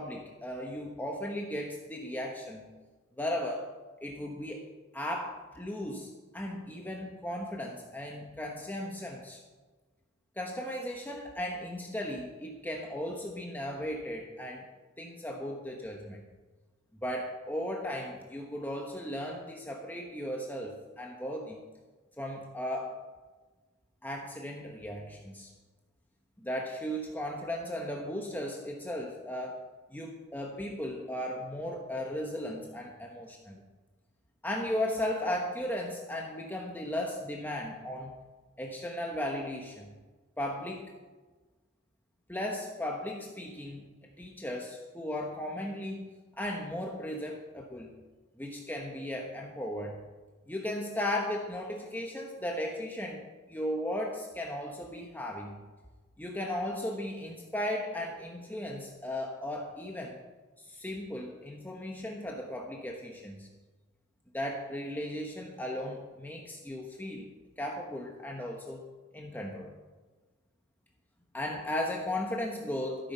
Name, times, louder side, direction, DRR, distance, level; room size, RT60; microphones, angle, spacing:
voice 1, 0.0-2.7 3.2-3.7 4.0-4.7 4.9-9.4 10.4-14.7 15.0-16.2 17.0-21.6 22.2-23.0 24.0-25.5 26.4-29.6 29.9-33.6 34.4-38.2 38.6-39.9 40.4-40.9 42.3-47.9 48.4-50.0 50.5-55.6 56.2-60.2 60.6-63.5 64.3-67.3 67.6-68.9 69.1-69.7 71.3-73.1, left 1 dB, 10° left, 0 dB, 1.0 m, -36 dB
13.5 x 8.4 x 5.6 m, 1.3 s
head